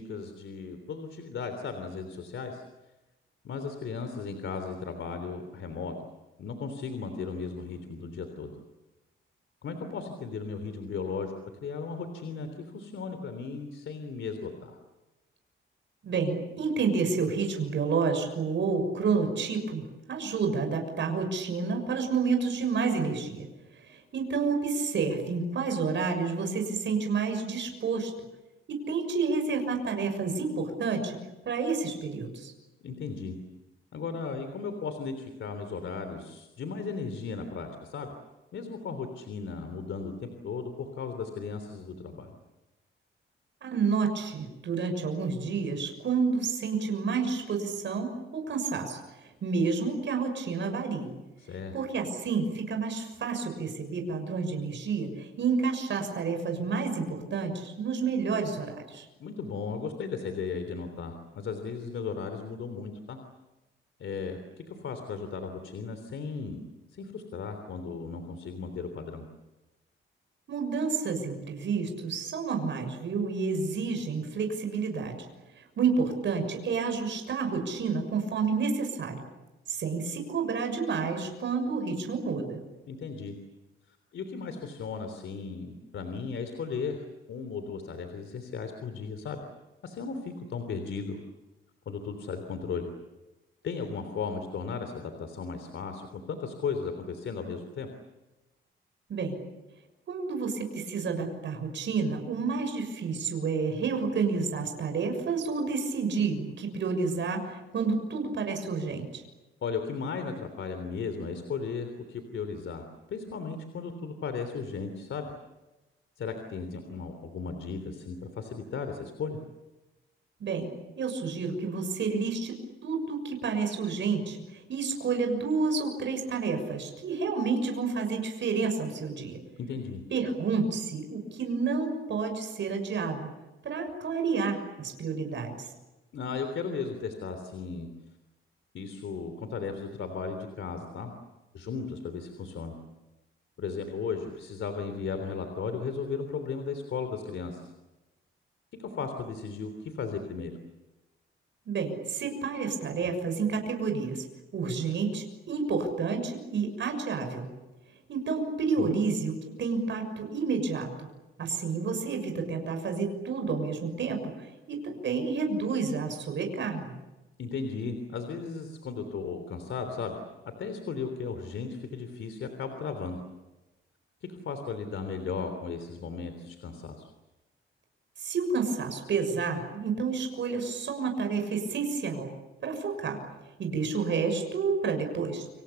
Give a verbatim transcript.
dicas de produtividade, sabe, nas redes sociais, mas as crianças em casa e trabalho remoto, não consigo manter o mesmo ritmo do dia todo. Como é que eu posso entender o meu ritmo biológico para criar uma rotina que funcione para mim sem me esgotar? Bem, entender seu ritmo biológico ou cronotipo ajuda a adaptar a rotina para os momentos de mais energia. Então, observe em quais horários você se sente mais disposto e tente reservar tarefas importantes para esses períodos. Entendi. Agora, e como eu posso identificar meus horários de mais energia na prática, sabe? Mesmo com a rotina mudando o tempo todo por causa das crianças e do trabalho. Anote durante alguns dias quando sente mais disposição ou cansaço, mesmo que a rotina varie. Porque Certo. assim fica mais fácil perceber padrões de energia e encaixar as tarefas mais importantes nos melhores horários. Muito bom, eu gostei dessa ideia aí de anotar, mas às vezes meus horários mudam muito, tá? É, o que que eu faço para ajudar a rotina sem, sem frustrar quando não consigo manter o padrão? Mudanças e imprevistos são normais, viu? E exigem flexibilidade. O importante é ajustar a rotina conforme necessário, sem se cobrar demais quando o ritmo muda. Entendi. E o que mais funciona, assim, para mim é escolher uma ou duas tarefas essenciais por dia, sabe? Assim eu não fico tão perdido quando tudo sai do controle. Tem alguma forma de tornar essa adaptação mais fácil, com tantas coisas acontecendo ao mesmo tempo? Bem, quando você precisa adaptar a rotina, o mais difícil é reorganizar as tarefas ou decidir o que priorizar quando tudo parece urgente. Olha, o que mais me atrapalha mesmo é escolher o que priorizar, principalmente quando tudo parece urgente, sabe? Será que tem uma- alguma dica, assim, para facilitar essa escolha? Bem, eu sugiro que você liste tudo o que parece urgente e escolha duas ou três tarefas que realmente vão fazer diferença no seu dia. Entendi. Pergunte-se o que não pode ser adiado, para clarear as prioridades. Ah, eu quero mesmo testar, assim, isso com tarefas do trabalho e de casa, tá? Juntas para ver se funciona. Por exemplo, hoje eu precisava enviar um relatório e resolver um problema da escola das crianças. O que que eu faço para decidir o que fazer primeiro? Bem, separe as tarefas em categorias: urgente, importante e adiável. Então, priorize o que tem impacto imediato. Assim, você evita tentar fazer tudo ao mesmo tempo e também reduz a sobrecarga. Entendi. Às vezes, quando eu estou cansado, sabe? Até escolher o que é urgente fica difícil e acabo travando. O que que eu faço para lidar melhor com esses momentos de cansaço? Se o cansaço pesar, então escolha só uma tarefa essencial para focar e deixe o resto para depois.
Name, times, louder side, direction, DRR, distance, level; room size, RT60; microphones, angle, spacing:
voice 1, 0.0-2.6 3.4-5.9 6.4-8.5 9.6-11.3 11.6-14.8 32.8-33.4 33.9-38.1 38.5-42.4 51.4-51.7 59.2-63.2 64.0-66.6 66.9-69.3 82.8-83.4 83.9-89.4 89.8-91.2 91.9-92.9 93.6-97.9 109.6-115.3 116.2-119.4 129.6-130.0 136.1-137.9 138.7-141.1 141.5-142.7 143.6-147.7 148.8-150.5 158.8-159.0 167.4-170.2 170.6-173.2 174.2-177.1, left 5 dB, 70° left, 7 dB, 3.4 m, -36 dB
voice 2, 16.0-23.5 23.7-28.1 28.7-32.5 43.6-49.0 49.4-51.1 51.7-59.1 70.5-75.2 75.6-79.2 79.7-82.6 99.1-99.4 100.1-109.2 120.4-129.4 130.1-133.3 133.6-135.7 151.7-154.3 154.5-157.5 158.1-161.1 161.4-166.9 178.2-182.3 182.6-183.2 183.6-185.4, right 5 dB, 60° right, 4 dB, 6.5 m, -30 dB
29.5 x 27.0 x 7.2 m, 1.1 s
cardioid pair, 135°, 21 cm